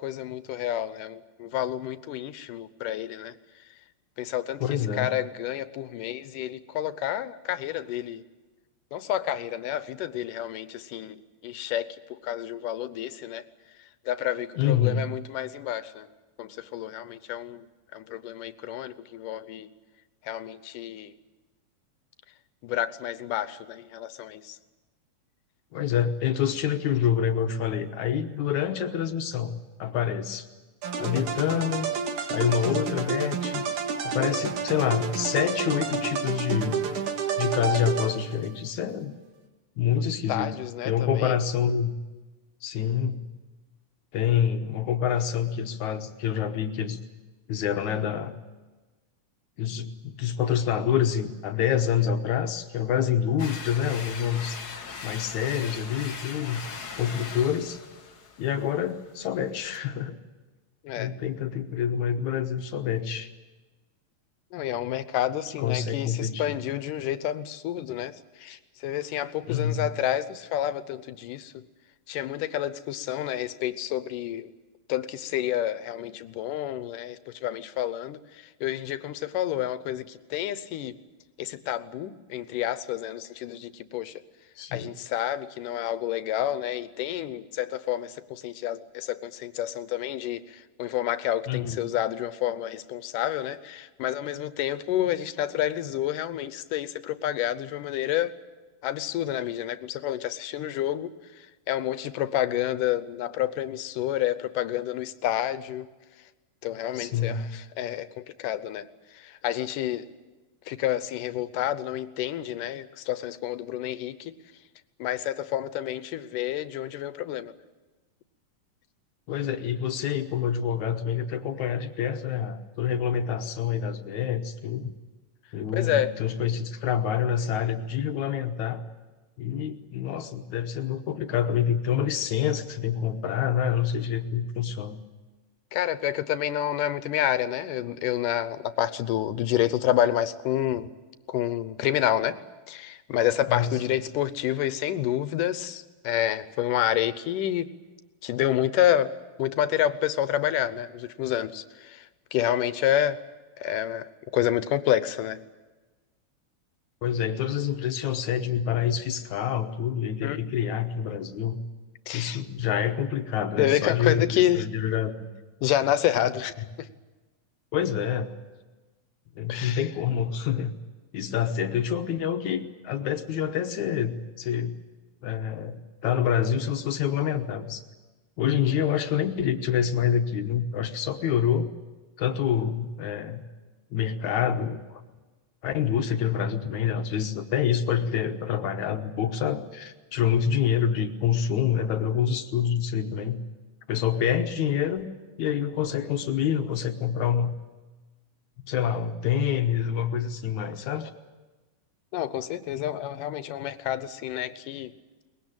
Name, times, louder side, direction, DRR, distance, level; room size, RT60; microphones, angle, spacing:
voice 1, 0.0-3.6 4.2-8.2 8.9-13.4 13.8-16.1 16.4-17.7 17.9-19.7 20.2-21.1 22.6-24.6 31.0-31.3 32.2-32.3 40.0-40.1 40.3-41.4 60.8-61.1 64.5-71.6 72.1-74.5 74.9-80.9 81.4-84.2 84.7-98.4 98.8-105.9 106.6-110.1 110.7-114.4 115.0-117.6 125.7-126.2 135.7-140.9 141.3-142.4 142.7-147.7 148.2-153.2 153.6-155.4 160.2-160.4 162.1-162.4 163.6-164.7 165.6-166.9 169.5-169.9 202.1-204.9, left 12 dB, 90° left, 13 dB, 2.5 m, -29 dB
voice 2, 4.6-5.1 14.6-15.0 25.7-30.5 31.0-31.9 32.3-33.6 34.0-36.8 37.4-39.1 39.8-40.6 40.8-42.0 42.6-43.2 44.1-47.0 47.5-48.3 49.6-54.6 55.0-56.6 57.0-57.8 58.4-60.2 61.0-63.3 65.6-66.6 68.4-68.6 69.5-69.8 84.6-84.9 91.5-91.9 106.9-107.4 119.3-124.9 125.5-128.8 129.4-135.0 143.5-143.7 157.0-161.6 162.1-165.1 167.7-168.3 169.4-170.7 171.1-174.8 175.2-177.8 178.4-181.7 182.2-183.4 183.9-185.0 185.6-193.4 193.9-195.1 195.4-197.5 198.7-201.1, left 9 dB, 70° left, 7 dB, 2.5 m, -27 dB
sound 1, 30.8-38.5, right 5 dB, 70° right, 3.3 m, -30 dB
sound 2, 53.4-59.8, left 5 dB, 45° left, 1.3 m, -40 dB
23.0 x 20.5 x 8.9 m, 1.2 s
omnidirectional pair, 3.6 m